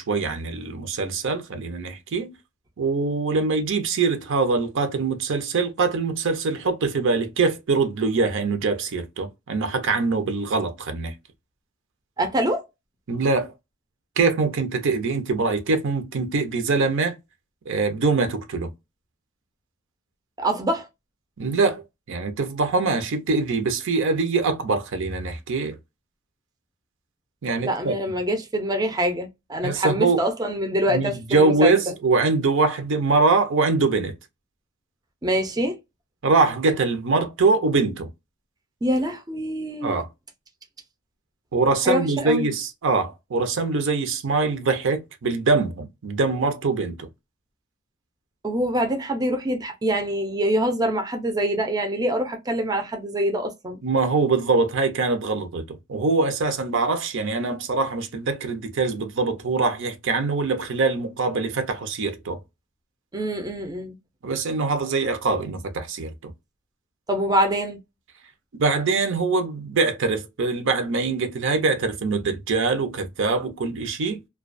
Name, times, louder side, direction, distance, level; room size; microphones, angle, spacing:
voice 1, 0.0-2.3 2.8-11.1 13.1-13.5 14.2-17.2 17.7-18.7 21.4-21.8 22.1-25.8 27.4-27.9 29.6-30.3 30.9-34.1 36.2-38.1 39.8-40.1 41.5-47.1 53.8-62.4 64.2-66.3 68.6-74.2, right 3 dB, 65° right, 0.6 m, -23 dB
voice 2, 12.2-12.7 20.4-20.9 27.6-31.7 35.2-35.8 38.8-39.9 41.9-42.5 48.4-53.8 63.1-64.0 67.1-67.8, equal, 20° right, 0.5 m, -25 dB
2.3 x 2.2 x 2.4 m
head